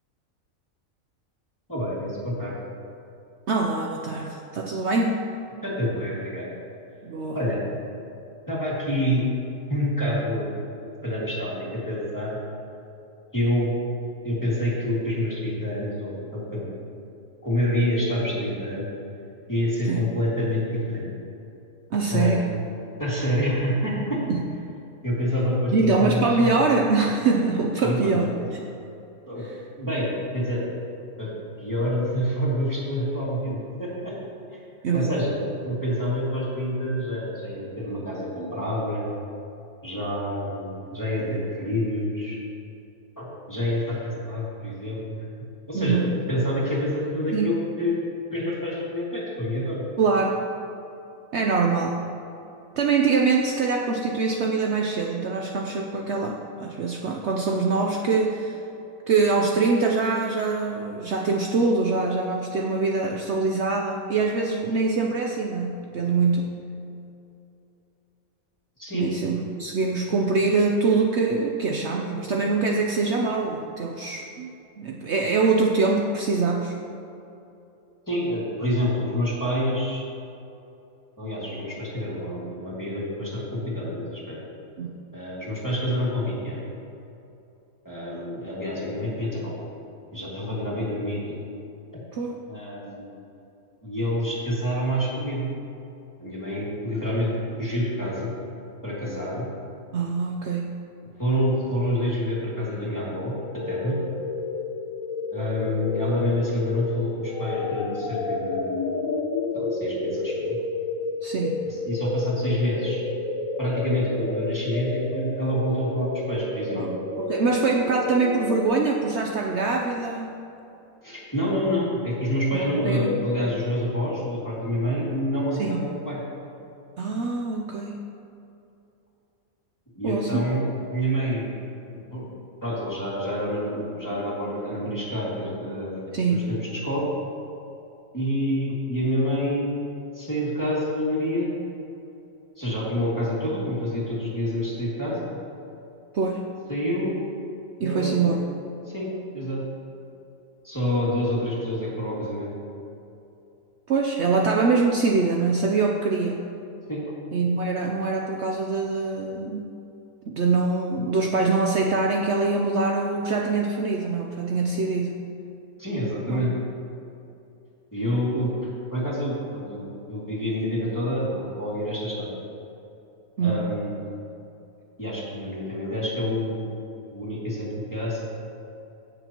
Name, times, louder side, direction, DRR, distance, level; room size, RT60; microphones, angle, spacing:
voice 1, 1.7-2.5 5.6-6.5 7.3-7.6 8.5-9.2 9.7-10.5 11.0-12.4 13.3-13.7 14.2-16.7 17.4-18.9 19.5-21.1 22.1-22.5 23.0-24.2 25.0-26.5 27.8-28.4 29.3-29.4 29.8-30.7 31.2-31.3 31.6-34.2 34.5-34.6 34.9-35.4 35.6-39.1 39.8-42.4 43.2-45.2 45.7-46.0 46.3-49.8 68.8-69.1 78.1-80.0 81.2-84.4 85.1-86.7 87.8-89.6 90.1-91.4 92.5-93.1 93.8-95.5 96.2-98.3 98.8-99.5 101.2-103.3 103.6-104.0 105.3-108.8 109.5-110.6 111.6-113.0 113.6-116.8 121.0-126.2 130.0-131.5 132.1-132.3 132.6-137.1 138.1-139.8 140.1-141.6 142.6-145.2 146.7-147.2 147.8-148.3 148.9-149.1 149.3-149.6 150.6-152.5 156.9-157.0 165.8-166.5 167.9-172.3 173.4-174.0 175.0-176.7 177.1-178.2, equal, 15° left, -7 dB, 2.3 m, -27 dB
voice 2, 3.5-5.2 7.0-7.4 19.9-20.1 21.9-22.4 24.3-24.4 25.7-28.3 34.8-35.2 45.7-46.1 47.3-47.5 50.0-50.4 51.3-52.0 52.8-58.6 59.1-66.6 68.9-76.8 84.8-84.9 92.1-92.3 99.9-100.8 111.2-111.6 116.7-120.3 122.5-123.2 125.6-125.9 127.0-128.0 130.0-130.5 136.1-136.5 146.1-146.5 147.8-148.5 153.9-156.5 157.3-159.6 160.3-165.2 166.3-166.4 173.4-173.6, right 4 dB, 60° right, 1 dB, 0.9 m, -24 dB
sound 1, 103.5-118.7, left 3 dB, 75° left, 1.4 m, -30 dB
17.0 x 6.9 x 3.0 m, 2.8 s
omnidirectional pair, 1.5 m